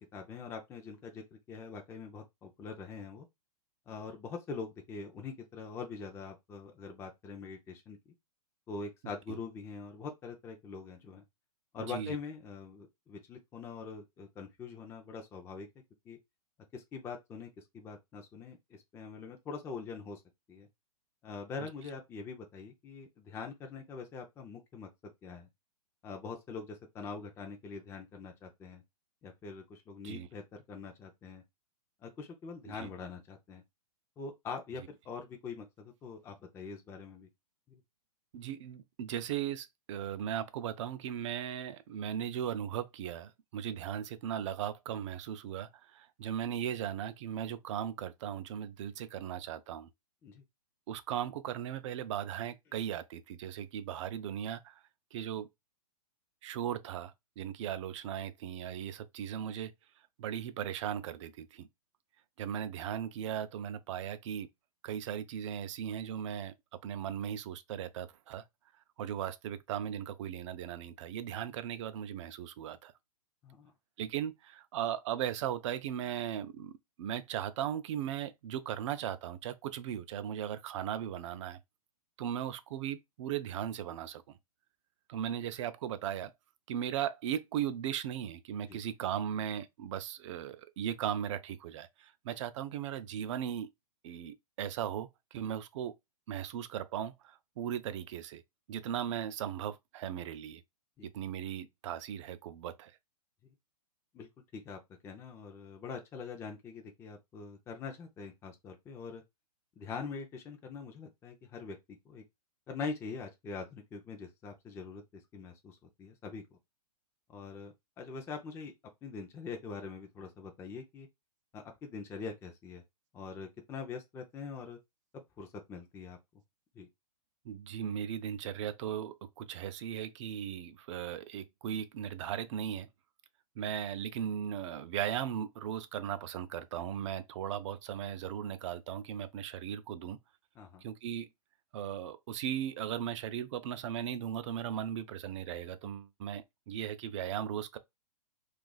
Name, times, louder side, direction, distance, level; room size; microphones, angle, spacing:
voice 1, 0.1-3.3 3.9-8.1 8.7-11.2 11.7-15.7 16.1-16.2 16.7-20.2 20.5-20.7 21.2-24.9 25.2-25.5 26.0-28.8 29.2-31.4 32.0-33.6 34.2-37.3 37.7-37.8 50.2-50.4 73.4-73.7 88.6-88.8 101.0-101.1 104.1-109.2 109.8-112.2 112.7-116.4 117.3-118.7 119.0-121.1 121.5-122.8 123.1-124.8 125.1-126.2 126.7-126.9 140.6-140.8, left 5 dB, 15° left, 0.4 m, -44 dB
voice 2, 38.3-49.9 50.9-54.8 55.1-55.5 56.4-59.7 60.2-61.7 62.4-64.5 64.8-66.5 66.8-68.4 69.0-72.9 74.0-76.7 77.0-81.6 82.2-84.4 85.1-86.3 86.7-93.7 94.0-95.9 96.3-98.4 98.7-100.6 101.0-103.0 127.4-132.9 133.6-140.2 140.8-141.3 141.7-147.8, right 10 dB, 50° right, 0.5 m, -37 dB
2.5 x 2.4 x 3.8 m
hypercardioid pair, 140°, 20 cm